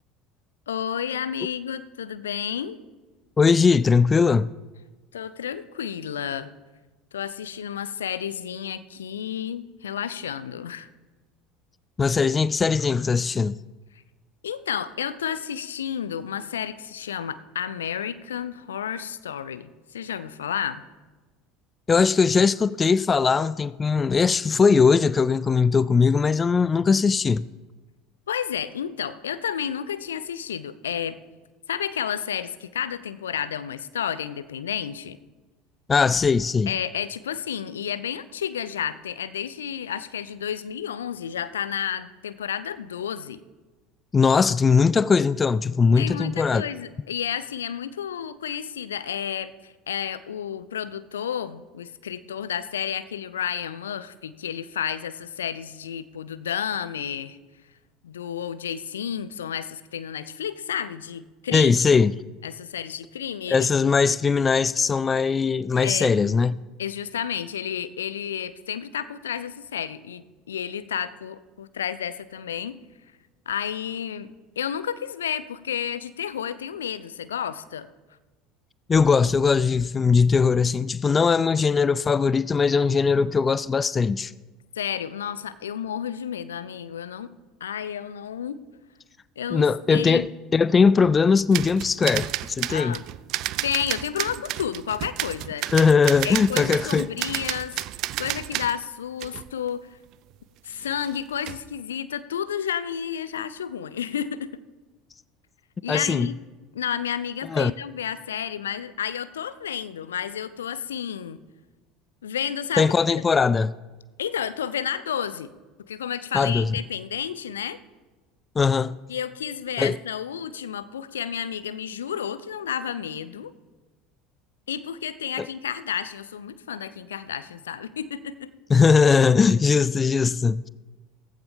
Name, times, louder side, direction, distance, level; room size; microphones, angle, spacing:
voice 1, 0.7-2.8 5.1-6.5 7.1-10.9 14.4-20.8 28.3-31.2 31.7-35.2 36.7-43.4 46.0-57.4 58.0-61.7 62.4-63.7 65.7-66.1 66.8-72.8 73.5-74.3 74.6-77.9 84.7-87.3 87.6-88.6 89.4-90.3 92.7-93.0 93.6-95.7 96.2-97.8 98.2-100.0 100.6-104.5 105.8-106.4 106.7-111.4 112.2-112.9 113.2-113.3 114.2-115.5 115.8-117.8 119.1-123.5 124.7-128.5, left 8 dB, 70° left, 0.5 m, -31 dB
voice 2, 3.4-4.5 12.0-13.6 21.9-27.5 35.9-36.7 44.1-46.6 61.5-62.1 63.5-66.6 78.9-84.3 89.5-93.0 95.7-97.1 105.9-106.3 107.5-107.7 112.8-113.7 116.3-116.7 118.6-118.9 119.8-120.0 125.4-125.5 128.7-130.7, left 5 dB, 25° left, 0.3 m, -20 dB
sound 1, 91.5-98.8 99.2-99.5 100.8-101.1 101.4-101.7, right 15 dB, 50° right, 0.4 m, -31 dB
16.5 x 15.0 x 3.6 m
figure-of-eight pair, 70°, 0 cm